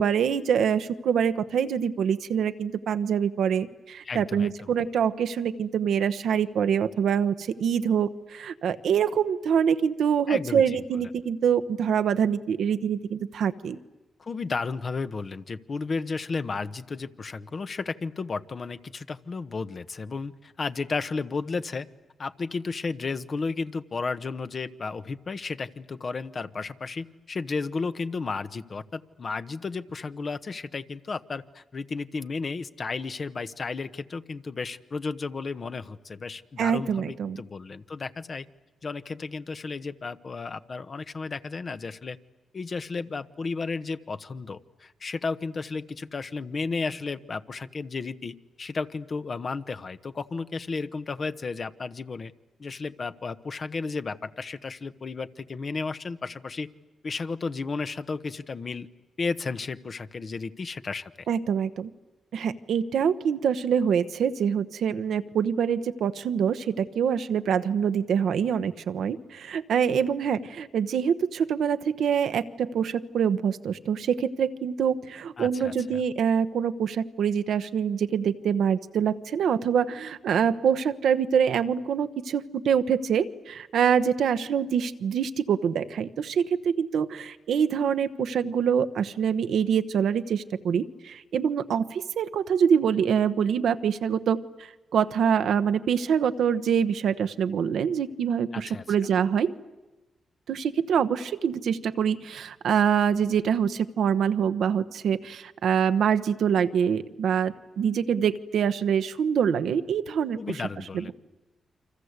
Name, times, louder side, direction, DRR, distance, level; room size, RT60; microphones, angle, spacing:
voice 1, 0.0-13.8 36.6-37.4 61.3-61.9 62.3-99.5 100.5-110.4 110.9-111.1, right 7 dB, 80° right, 10 dB, 1.0 m, -25 dB
voice 2, 4.0-4.7 10.3-10.8 14.2-21.9 22.2-38.5 38.8-42.2 42.5-52.3 52.6-56.7 57.0-58.9 59.2-61.3 75.4-76.0 98.5-98.8 110.4-111.1, left 4 dB, 50° left, 11 dB, 1.1 m, -33 dB
28.5 x 25.0 x 8.2 m, 1.1 s
supercardioid pair, 55°, 0 cm